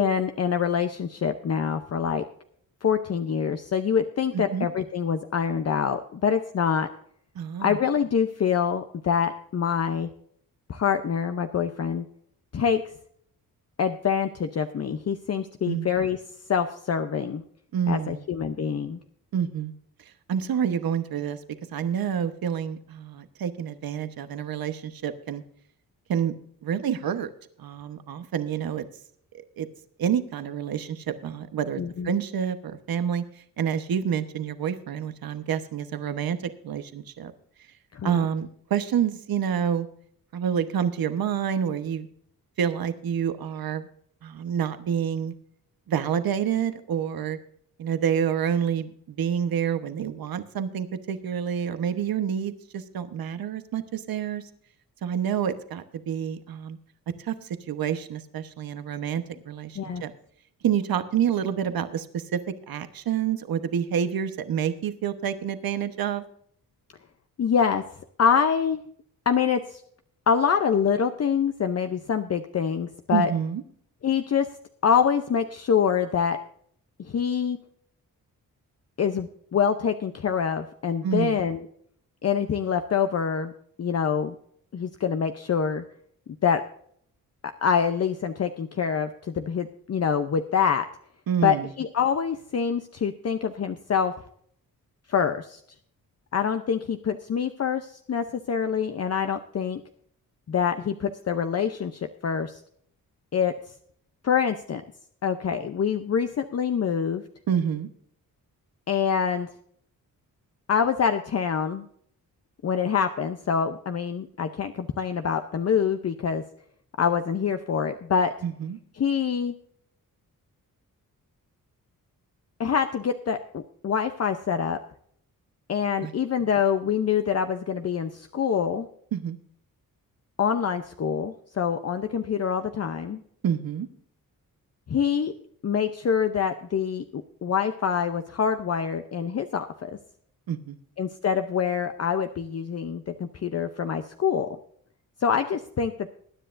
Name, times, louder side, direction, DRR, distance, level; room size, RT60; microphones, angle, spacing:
voice 1, 0.0-2.2 2.8-6.9 7.6-10.1 10.7-12.1 12.5-12.8 13.8-16.2 16.5-17.4 17.9-19.0 31.8-32.2 37.9-38.3 59.8-60.0 67.4-67.8 68.2-68.8 69.3-69.8 70.3-73.3 74.0-74.5 74.8-76.4 77.0-77.6 79.0-81.7 82.2-83.5 83.8-84.3 84.7-85.8 86.4-86.6 87.4-90.9 91.4-94.1 95.1-95.6 96.3-99.8 100.5-102.6 103.3-103.5 104.2-104.8 105.2-107.2 108.9-109.5 110.7-111.9 112.6-116.4 117.0-118.3 119.0-119.5 122.6-124.8 125.7-128.9 130.4-133.2 134.9-135.3 135.6-140.0 141.0-144.6 145.2-146.1, left 7 dB, 45° left, 8 dB, 0.7 m, -25 dB
voice 2, 4.3-4.7 7.3-7.8 15.7-15.9 17.7-18.2 19.3-19.7 20.3-21.4 21.7-25.4 26.1-26.3 26.6-27.3 27.6-28.9 29.6-29.7 30.0-33.2 33.6-36.4 36.6-37.3 38.0-39.9 40.3-42.1 42.6-43.9 44.2-45.3 45.9-47.4 47.8-54.4 55.0-56.8 57.2-60.1 60.6-62.4 62.7-66.2 73.1-73.6 81.0-81.4 91.3-91.7 107.5-107.9 118.4-118.8 126.0-126.1 129.1-129.4 133.4-133.9 140.5-140.8, right 8 dB, 75° right, 10 dB, 1.1 m, -28 dB
20.5 x 10.0 x 2.6 m, 0.64 s
wide cardioid pair, 110°, 36 cm